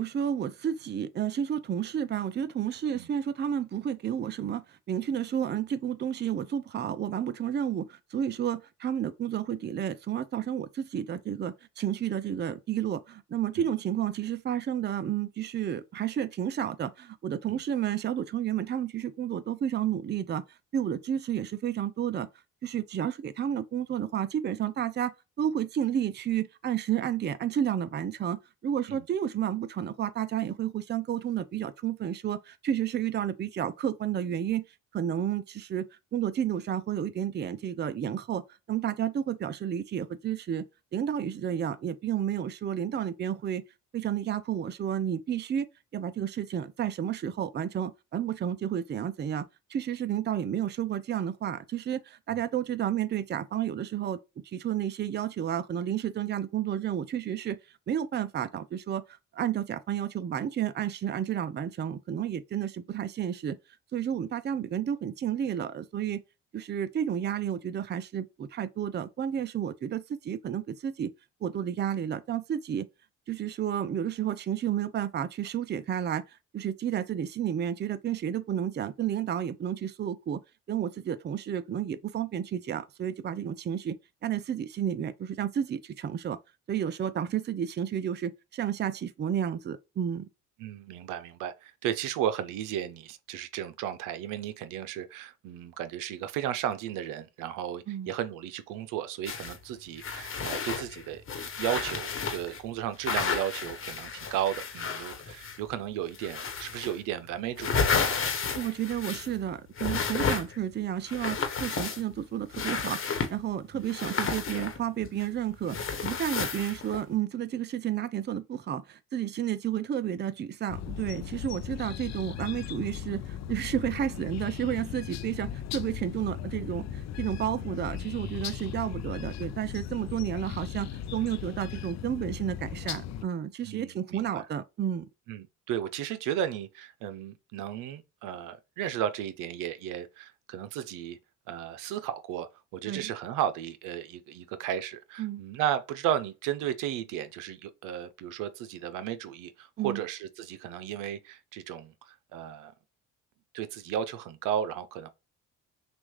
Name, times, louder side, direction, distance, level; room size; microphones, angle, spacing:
voice 1, 0.0-22.3 22.6-34.6 34.9-35.9 36.1-38.4 38.7-40.6 40.9-43.6 43.9-45.7 45.9-54.2 54.4-57.6 57.9-59.0 59.3-63.6 63.9-66.2 66.5-71.1 71.4-72.9 73.3-80.4 80.7-84.0 84.2-86.4 86.7-90.3 97.9-98.1 108.5-135.1 142.9-143.1 145.2-145.4 149.8-150.0, right 9 dB, 35° right, 0.5 m, -31 dB
voice 2, 90.6-108.2 113.7-113.9 128.2-128.4 133.6-134.5 135.3-141.2 141.5-152.7 153.5-155.1, right 10 dB, 80° right, 0.7 m, -34 dB
sound 1, 99.3-99.6 100.0-102.6 103.0-105.7 106.1-107.0 107.4-109.4 109.8-110.7 111.1-112.2 112.5-113.4 113.9-115.3 115.7-117.0, left 5 dB, 40° left, 1.2 m, -32 dB
sound 2, 120.7-133.2, left 9 dB, 60° left, 0.6 m, -37 dB
6.1 x 2.5 x 3.2 m
supercardioid pair, 75°, 31 cm